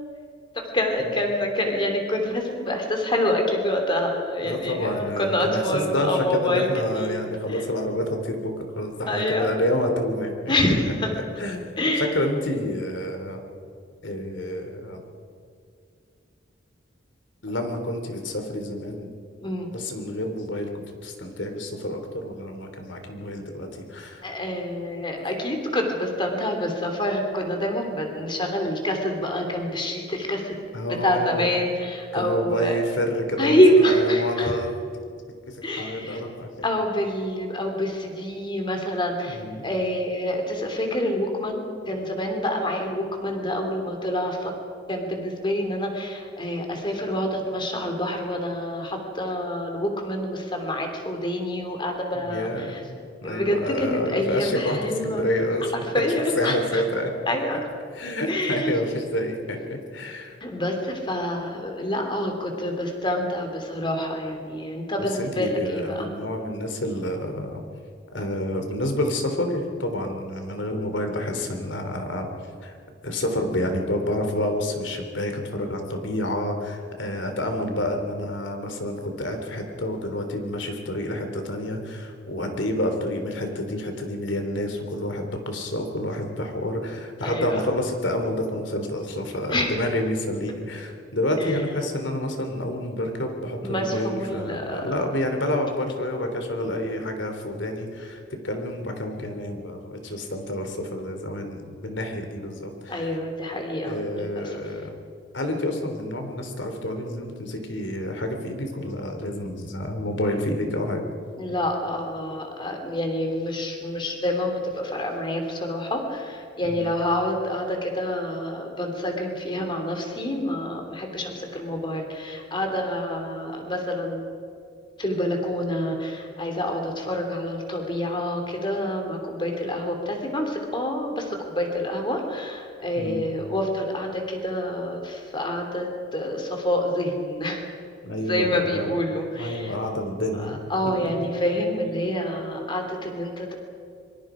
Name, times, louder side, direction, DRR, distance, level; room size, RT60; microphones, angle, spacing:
voice 1, 0.5-6.7 6.9-7.2 7.5-7.6 9.1-9.5 10.5-11.1 11.8-12.2 19.4-19.7 24.2-30.5 31.0-32.8 33.4-34.5 35.6-36.2 36.6-44.5 44.9-52.8 53.2-55.3 55.7-56.8 57.3-57.6 58.3-58.8 60.4-66.1 82.3-82.4 87.2-87.6 89.5-89.7 90.5-90.6 91.4-91.5 93.6-94.8 102.9-104.7 111.4-124.2 125.0-137.6 138.3-139.7 140.4-143.5, left 1 dB, 25° left, 3 dB, 3.2 m, -27 dB
voice 2, 4.4-10.3 11.4-13.4 14.0-15.0 17.4-19.1 19.7-24.2 25.2-25.3 30.7-31.5 32.1-34.7 35.5-36.5 39.3-39.6 52.1-52.9 53.2-56.0 56.4-57.1 58.0-60.3 65.2-67.6 68.1-72.3 72.6-72.7 73.0-103.1 103.8-104.9 105.3-111.0 116.6-116.8 133.0-133.2 138.0-138.9 139.4-140.6 141.0-141.3, left 1 dB, 80° left, 5 dB, 3.4 m, -28 dB
26.0 x 23.5 x 5.1 m, 2.4 s
head